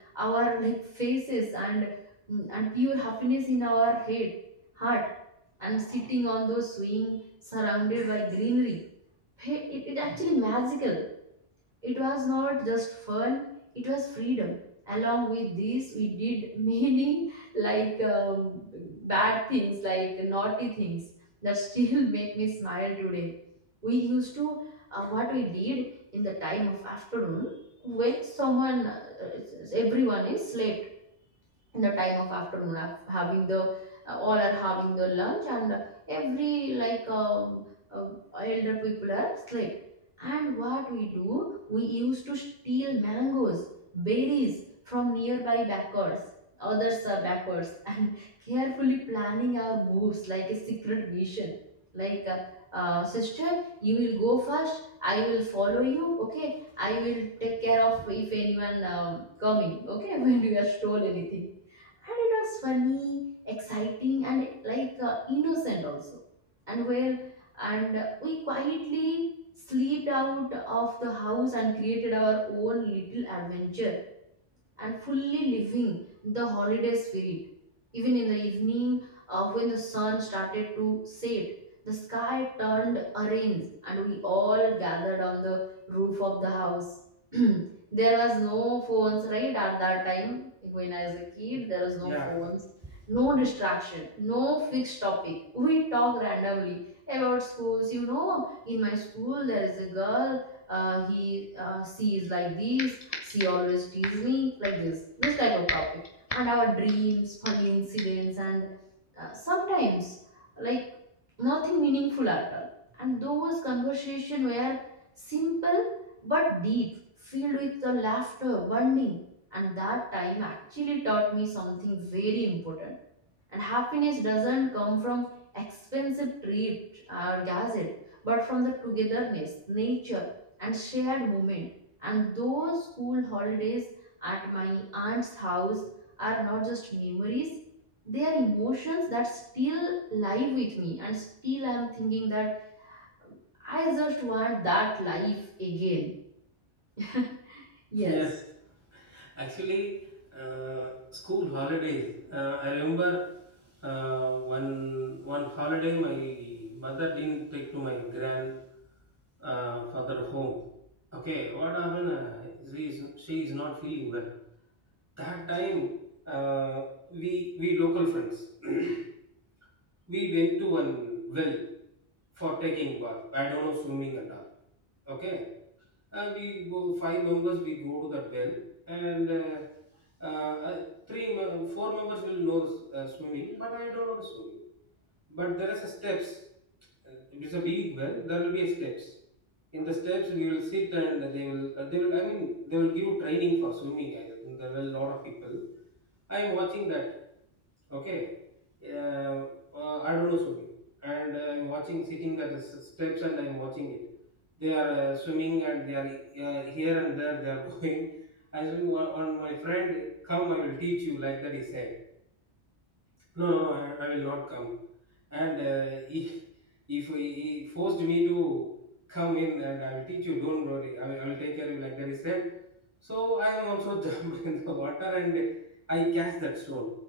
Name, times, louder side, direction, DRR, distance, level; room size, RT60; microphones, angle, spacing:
voice 1, 0.1-2.0 2.3-4.3 4.8-5.1 5.6-7.2 7.5-8.8 9.4-11.0 11.8-13.4 13.7-14.6 14.9-21.0 21.4-23.3 23.8-24.6 24.9-25.9 26.1-27.5 27.8-30.8 31.7-33.8 34.0-35.8 36.1-37.6 37.9-39.7 40.2-43.6 43.9-44.5 44.9-46.2 46.6-51.5 51.9-52.4 52.7-61.4 61.7-66.2 66.7-67.3 67.6-69.3 69.7-74.0 74.8-77.4 77.9-81.5 81.8-86.9 87.3-92.6 93.1-96.8 97.1-102.9 103.2-105.9 106.3-108.7 109.2-110.1 110.6-110.8 111.4-112.7 113.0-114.8 115.3-115.9 116.2-116.9 117.2-119.2 119.5-122.9 123.5-126.8 127.1-127.9 128.2-130.3 130.6-131.7 132.0-133.9 134.2-135.8 136.2-137.5 138.0-142.5 142.8-143.3 143.6-146.1 147.0-147.6 147.9-148.2, right 1 dB, 45° right, -5 dB, 5.4 m, -28 dB
voice 2, 92.0-92.4 148.0-148.3 148.9-150.0 150.3-153.3 153.8-158.6 159.4-160.6 161.1-164.3 165.2-165.9 166.2-169.0 170.1-171.7 172.4-174.4 175.1-175.4 176.1-178.6 178.9-179.7 180.2-184.6 185.3-186.4 187.0-189.1 189.7-195.6 196.3-197.1 197.9-198.3 198.8-200.7 201.0-204.0 204.6-208.1 208.5-211.9 213.3-214.8 215.3-216.4 216.9-218.7 219.1-222.5 223.0-225.5 225.9-226.9, equal, 15° right, -4 dB, 6.9 m, -31 dB
sound 1, 102.2-102.3 102.8-103.7 104.0-104.3 104.6-104.9 105.2-107.1 107.4-107.7 108.0-108.3, left 1 dB, 35° left, 2.7 m, -35 dB
24.0 x 9.8 x 4.6 m, 0.76 s
omnidirectional pair, 1.1 m